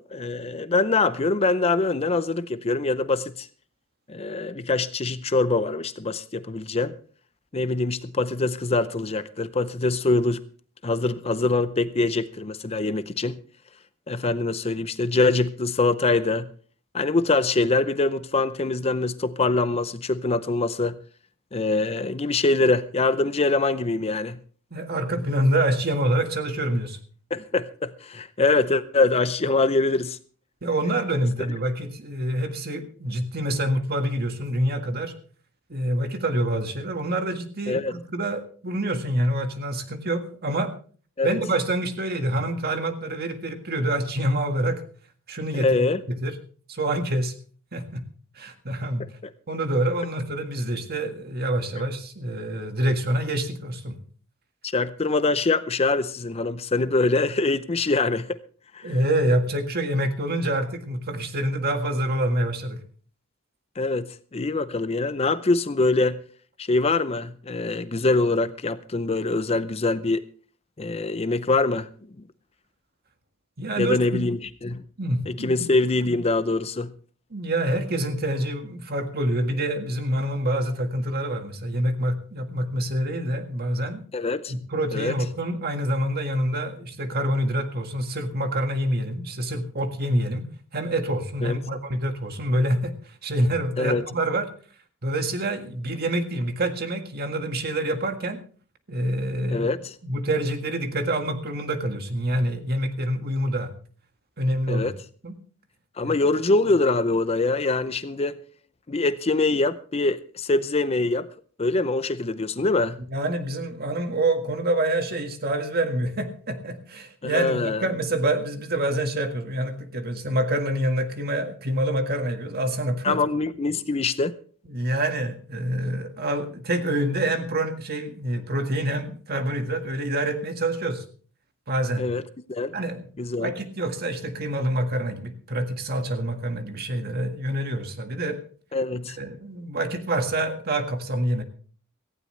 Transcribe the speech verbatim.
Ee, ben ne yapıyorum? Ben daha bir önden hazırlık yapıyorum ya da basit e, birkaç çeşit çorba var işte basit yapabileceğim. Ne bileyim işte patates kızartılacaktır. Patates soyulu hazır hazırlanıp bekleyecektir mesela yemek için. Efendime söyleyeyim işte cacıktı, salataydı. Hani bu tarz şeyler bir de mutfağın temizlenmesi, toparlanması, çöpün atılması e, gibi şeylere yardımcı eleman gibiyim yani. E, Arka planda aşçı yama olarak çalışıyorum diyorsun. Evet, evet aşçı yamal diyebiliriz. Ya onlar da önemli tabii. Vakit e, hepsi ciddi. Mesela mutfağa bir giriyorsun dünya kadar e, vakit alıyor bazı şeyler. Onlar da ciddi Evet, katkıda bulunuyorsun yani o açıdan sıkıntı yok. Ama ben de evet. başlangıçta öyleydi. Hanım talimatları verip verip duruyordu aşçı yama olarak. Şunu getir, bunu Ee, getir, soğan kes. Tamam. Onu doğru. Ondan sonra biz de işte yavaş yavaş e, direksiyona geçtik dostum. çaktırmadan şey yapmış abi sizin hanım seni böyle eğitmiş yani. E, yapacak bir şey yok. Emekli olunca artık mutfak işlerinde daha fazla rol almaya başladık. Evet, iyi bakalım ya. Ne yapıyorsun böyle şey var mı? Ee, güzel olarak yaptığın böyle özel güzel bir e, yemek var mı? Yani Ya da ne bileyim dostum, işte hı. ekibin sevdiği diyeyim daha doğrusu. Ya herkesin tercihi farklı oluyor. Bir de bizim hanımın bazı takıntıları var. Mesela yemek ma- yapmak mesele değil de bazen Evet, protein evet. olsun aynı zamanda yanında işte karbonhidrat da olsun. Sırf makarna yemeyelim. İşte sırf ot yemeyelim. Hem et olsun hem Evet, karbonhidrat olsun. Böyle şeyler, evet, dayatmalar var. Dolayısıyla bir yemek değil birkaç yemek yanında da bir şeyler yaparken e, evet, bu tercihleri dikkate almak durumunda kalıyorsun. Yani yemeklerin uyumu da önemli oluyor. evet. Ama yorucu oluyordur abi o da ya. Yani şimdi bir et yemeği yap, bir sebze yemeği yap. Öyle mi? O şekilde diyorsun değil mi? Yani bizim hanım o konuda bayağı şey hiç taviz vermiyor. Yani makarna, Ee, mesela ba- biz, biz de bazen şey yapıyoruz, uyanıklık yapıyoruz. İşte makarnanın yanına kıyma, kıymalı makarna yapıyoruz. Al sana protein. tamam mi- mis gibi işte. Yani e, al, tek öğünde hem pro- şey, e, protein hem karbonhidrat öyle idare etmeye çalışıyoruz bazen. Evet, güzel, Hani güzel. vakit yoksa işte kıymalı makarna gibi, pratik salçalı makarna gibi şeylere yöneliyoruz tabii de. Evet. e, Vakit varsa daha kapsamlı yemek.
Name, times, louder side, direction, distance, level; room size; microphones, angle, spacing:
voice 1, 0.0-3.5 4.1-6.9 7.5-10.4 10.8-13.4 14.1-16.5 16.9-21.0 21.5-24.4 27.3-30.2 37.7-38.0 41.2-41.4 45.5-46.0 54.6-58.4 58.7-59.0 63.8-66.2 66.6-70.3 70.8-71.9 73.8-74.8 75.3-76.9 84.1-84.5 84.9-85.1 91.4-91.6 93.8-94.0 99.5-99.9 104.7-104.9 106.0-108.3 108.9-111.3 111.6-113.0 117.2-117.9 123.0-124.3 132.0-132.2 132.5-132.7 133.2-133.5 138.7-139.2, left 3 dB, 30° left, 0.6 m, -24 dB
voice 2, 24.7-27.0 30.6-35.1 35.7-37.8 38.1-40.7 41.2-44.8 45.3-45.9 46.2-46.3 46.7-47.3 47.7-48.1 48.4-49.0 49.5-54.0 58.8-62.8 73.6-74.2 75.0-75.7 77.3-84.0 84.5-90.4 90.7-92.9 93.2-94.5 95.0-98.4 98.9-99.7 100.0-103.7 104.4-104.9 105.2-105.3 106.0-106.2 113.1-123.2 124.7-131.0 131.7-132.0 132.7-133.1 133.4-138.4 139.2-141.4, right 1 dB, 45° right, 1.8 m, -26 dB
17.5 x 15.0 x 3.2 m
head